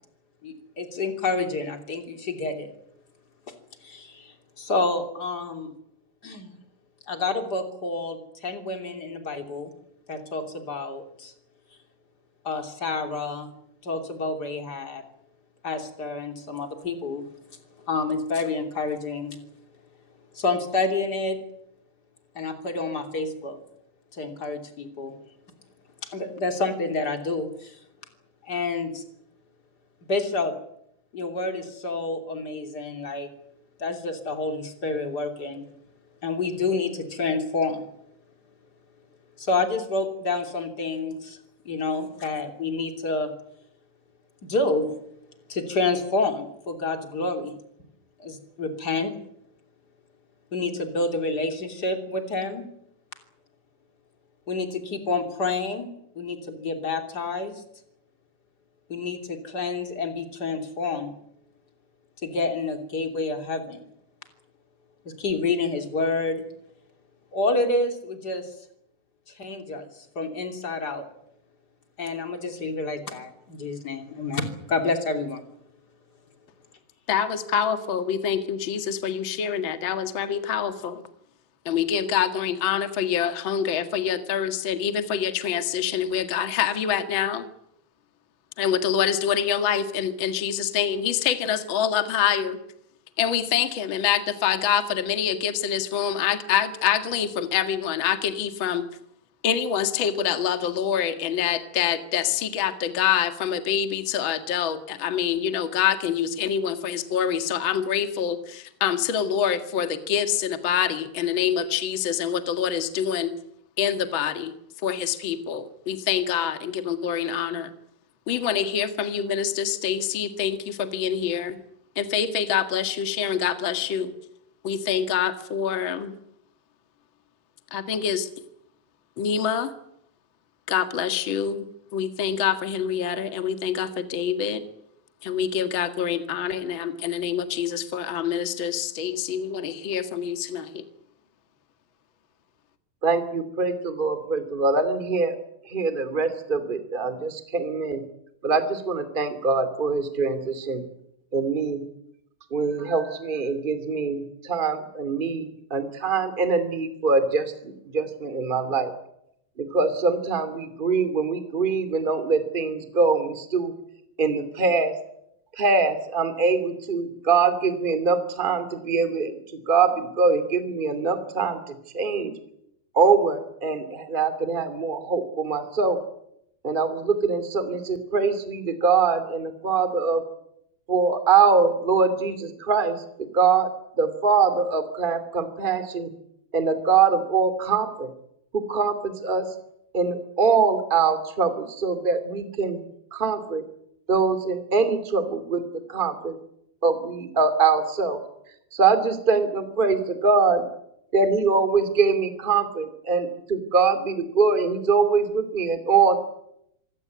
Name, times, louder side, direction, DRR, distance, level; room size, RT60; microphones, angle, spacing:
voice 1, 0.4-2.7 3.5-3.6 3.8-5.7 6.2-6.5 7.1-9.7 10.1-11.3 12.4-13.5 13.8-15.0 15.6-17.2 17.8-19.4 20.3-21.4 22.3-23.6 24.1-25.1 26.0-27.8 28.4-29.0 30.1-30.6 31.1-33.3 33.8-35.6 36.2-37.8 39.4-41.4 41.6-43.3 44.4-45.0 45.5-47.5 48.2-49.1 50.5-52.7 54.5-57.6 58.9-61.1 62.2-63.8 65.0-66.4 67.3-68.5 69.3-71.1 72.0-75.4, left 3 dB, 25° left, 5 dB, 2.8 m, -28 dB
voice 2, 77.1-81.0 81.6-87.4 88.6-92.6 93.2-98.9 99.4-113.3 113.8-114.5 114.8-117.7 118.3-121.6 121.9-124.1 124.6-126.1 127.7-128.3 129.2-129.7 130.7-131.7 131.9-134.6 135.2-140.8, left 8 dB, 55° left, 8 dB, 1.4 m, -26 dB
voice 3, 143.0-145.4 145.7-148.0 148.4-150.8 151.3-151.8 152.5-158.9 159.6-163.7 164.2-164.9 165.6-172.3 172.9-176.0 176.6-180.2 180.9-183.7 184.0-186.1 186.5-188.1 188.5-189.5 189.9-192.8 193.1-193.6 194.1-195.6 195.9-196.4 196.8-198.2 198.7-200.6 201.1-206.2, right 4 dB, 15° right, 10 dB, 1.8 m, -23 dB
26.5 x 16.5 x 9.6 m, 0.76 s
omnidirectional pair, 5.1 m